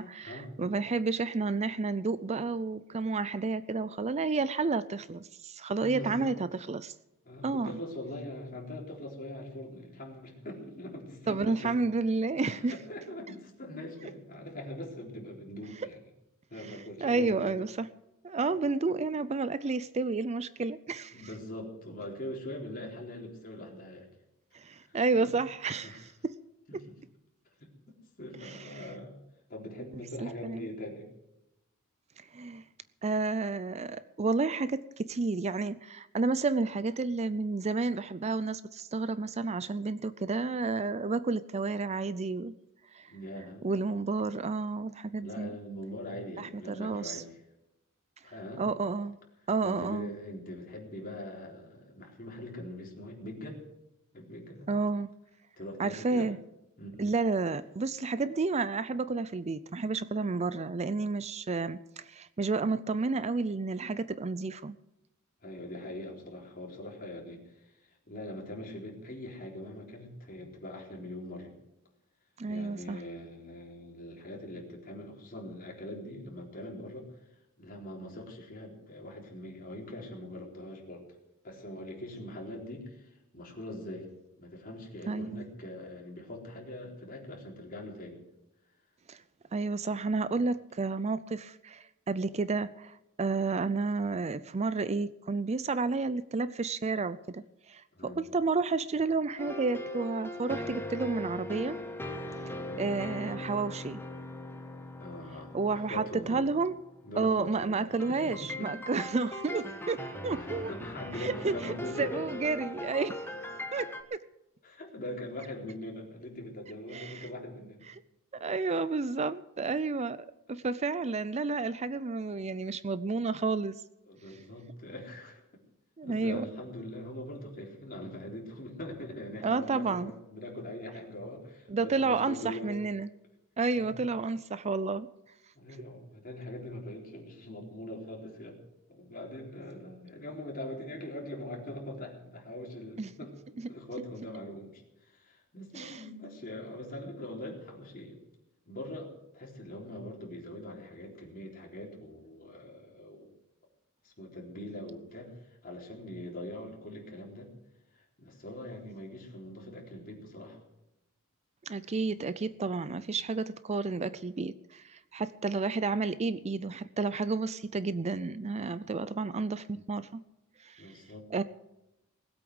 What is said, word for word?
ما بنحبش إحنا إن إحنا ندوق بقى وكام واحداية كده وخلا لأ هي الحلة هتخلص، خلا هي اتعملت بالضبط. هتخلص. آه، آه. بتخلص والله أنا فهمتها بتخلص وهي على الفرن الحمد لله ما طب بتستناش ال الحمد لله. ما بتستناش ال عارف إحنا بس بنبقى بندوق يعني، ما باكلش أنا أيوه، أيوه صح. آه بندوق يعني عقبال ما الأكل يستوي إيه المشكلة؟ بالضبط، وبعد كده بشوية بنلاقي الحلة هي اللي بتستوي لوحدها يعني. أيوه صح. بس ف طب بتحبي نفس مثلًا حاجات الكلام. إيه تانية؟ آآ والله حاجات كتير، يعني أنا مثلًا من الحاجات اللي من زمان باحبها والناس بتستغرب مثلًا عشان بنت وكده، باكل الكوارع عادي و ياه! والممبار آه والحاجات لا دي، أنا الممبار عادي لحمة باكله عادي. الراس. آه، آه، آه، آه، أنتِ آه، ب آه، أنتِ بتحبي بقى م في محل كان اسمه إيه، بِجّة؟ بِجّة ده؟ آه، أنتِ رُحتِ قبل عارفاه. كده؟ لا، إمم. لا، لا، بُص الحاجات دي ما أحب آكلها في البيت، ما أحبش آكلها من برّه، لإني مش مش بابقى متطمنة أوي إن الحاجة تبقى نضيفة. أيوه دي حقيقة بصراحة، هو بصراحة يعني لا لمّا تعمل في البيت أي حاجة مهما كانت هي بتبقى أحلى مليون مرّة. أيوه يعني صح. آه، الحاجات اللي بتتعمل خصوصًا الأكلات دي لمّا بتتعمل برّه لا ما ما اثقش فيها بواحد في المية أو يمكن عشان ما جربتهاش برضه، بس ما أقولكيش المحلات دي مشهورة إزاي، ما تفهمش كأنه أيوه. هناك آه، يعني بيحط حاجة في الأكل عشان ترجع له تاني. أيوه صح. أنا هاقول لك موقف قبل كده. آآ أنا في مرّة إيه، كان بيصعب عليّا الكلاب في الشارع وكده، فقُلت إمم. أمّا أروح أشتري لهم حاجة ياكلوها، فرُحت جِبت لهم من عربية آآ حواوشي آه و وحطيتها أخواتهم لهم. دول آه، ما ما أخواتهم أكلوهاش، ما أكلوها حطيتها سابوه سابوه وجري أيوه. ده كان واحد مننا اللي أنتِ بتعتبريه ده كان واحد مننا. أيوه بالضبط، أيوه. ففعلًا لا، لأ الحاجة م يعني مش مضمونة خالص. بالضبط بس يعني أيوه. الحمد لله هم برضه خايفين على معدتهم يعني إحنا آه بناكل طبعًا. بناكل أي حاجة آه، ده بس طلعوا مش أنصح للدرجة. مننا. أيوه آه. طلعوا أنصح والله. أيوه وبعدين الحاجات دي ما بقتش مش مضمونة خالص يعني، وبعدين آه، يعني هم متعودين ياكلوا أكل معين واضح ده حواوشي ال- إخواتهم ده معلومش. بس يعني ماشية بس على فكرة والله الحواوشي بره تحس ان هم برضه بيزودوا عليه حاجات كمية حاجات و... و... اسمه تتبيلة وبتاع علشان يضيعوا كل الكلام ده، بس هو يعني ما يجيش في نظافة أكل البيت بصراحة. أكيد، أكيد طبعًا، ما فيش حاجة تتقارن بأكل البيت، حتى لو الواحد عمل إيه بإيده، حتى لو حاجة بسيطة جدًا، آآ بتبقى طبعًا أنضف مية مرّة. بالظبط.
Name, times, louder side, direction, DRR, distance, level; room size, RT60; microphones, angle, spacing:
voice 1, 0.0-6.9 7.4-7.7 11.3-12.7 16.6-17.9 18.2-21.2 24.5-26.3 26.7-26.8 28.4-28.9 30.2-30.7 32.2-32.6 33.0-42.5 42.9-43.1 43.6-45.5 46.4-47.2 48.6-49.2 49.5-50.1 54.7-55.1 55.8-56.4 57.0-64.8 72.4-73.0 85.1-85.4 89.1-89.2 89.5-97.8 98.2-101.8 102.8-104.0 105.5-106.8 107.2-110.7 111.2-113.2 113.7-113.9 116.9-117.3 118.4-123.8 126.0-126.4 129.4-130.1 131.7-133.1 133.6-135.1 143.0-143.1 143.6-143.7 145.7-146.0 161.7-170.2 170.6-170.9 171.3-171.4, right 3 dB, 30° right, 16 dB, 0.5 m, -31 dB
voice 2, 5.8-6.4 7.2-11.8 12.5-16.0 16.5-17.6 21.1-24.1 24.7-25.4 25.8-26.0 26.7-26.9 27.6-27.7 28.2-29.2 29.5-31.1 43.1-43.7 45.2-47.4 48.2-48.6 49.6-53.6 54.1-54.7 55.6-56.3 56.8-57.1 65.4-71.5 72.5-77.1 77.6-81.1 81.4-84.1 84.4-88.2 98.0-98.2 102.7-102.8 105.0-106.5 107.0-108.9 110.3-112.2 114.6-117.9 124.1-125.4 126.0-132.7 133.7-134.0 135.5-138.6 138.9-148.2 148.7-153.3 154.0-157.5 157.9-160.6 170.8-171.4, left 1 dB, 45° left, 0 dB, 4.0 m, -42 dB
sound 1, 99.4-107.1 108.0-114.0, left 1 dB, 10° left, 1.3 m, -40 dB
19.5 x 8.5 x 7.9 m, 0.90 s
head